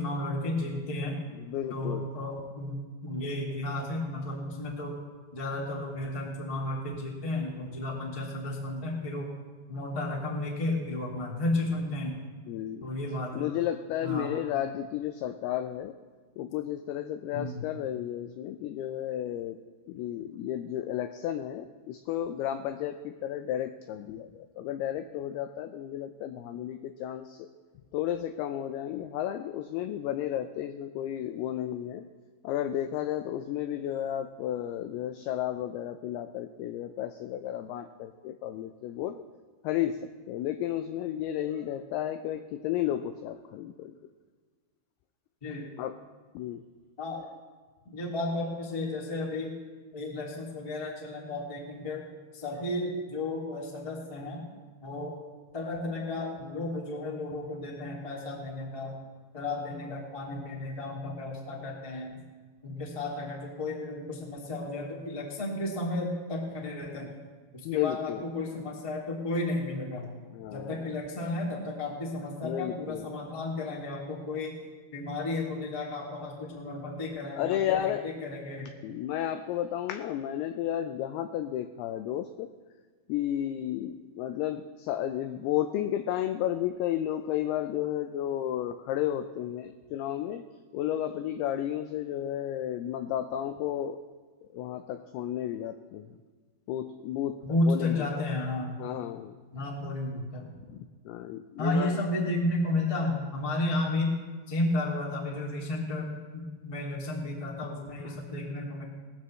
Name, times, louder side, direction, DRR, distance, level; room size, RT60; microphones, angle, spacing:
voice 1, 0.0-1.2 1.7-4.9 5.3-9.3 9.7-12.2 12.8-13.5 14.0-14.3 17.3-17.6 45.4-45.7 47.0-47.2 47.8-49.5 49.9-52.1 52.3-54.4 54.8-55.1 55.5-59.0 59.3-62.2 62.6-67.1 67.5-70.1 70.5-74.5 74.9-78.7 97.4-98.7 99.5-100.6 101.6-104.1 104.5-108.8, left 2 dB, 15° left, -3 dB, 1.1 m, -33 dB
voice 2, 1.3-2.1 12.5-12.9 13.3-16.0 16.4-19.6 19.9-27.5 27.9-32.1 32.4-39.2 39.6-43.9 45.8-46.0 46.3-46.6 52.8-52.9 67.6-68.3 70.3-70.9 72.4-73.1 77.4-78.1 78.8-82.5 83.1-90.4 90.7-94.0 94.5-96.1 96.7-98.1 98.8-99.3 100.7-102.0 108.0-108.2, left 11 dB, 85° left, 8 dB, 2.3 m, -33 dB
19.0 x 14.5 x 3.2 m, 1.5 s
omnidirectional pair, 5.1 m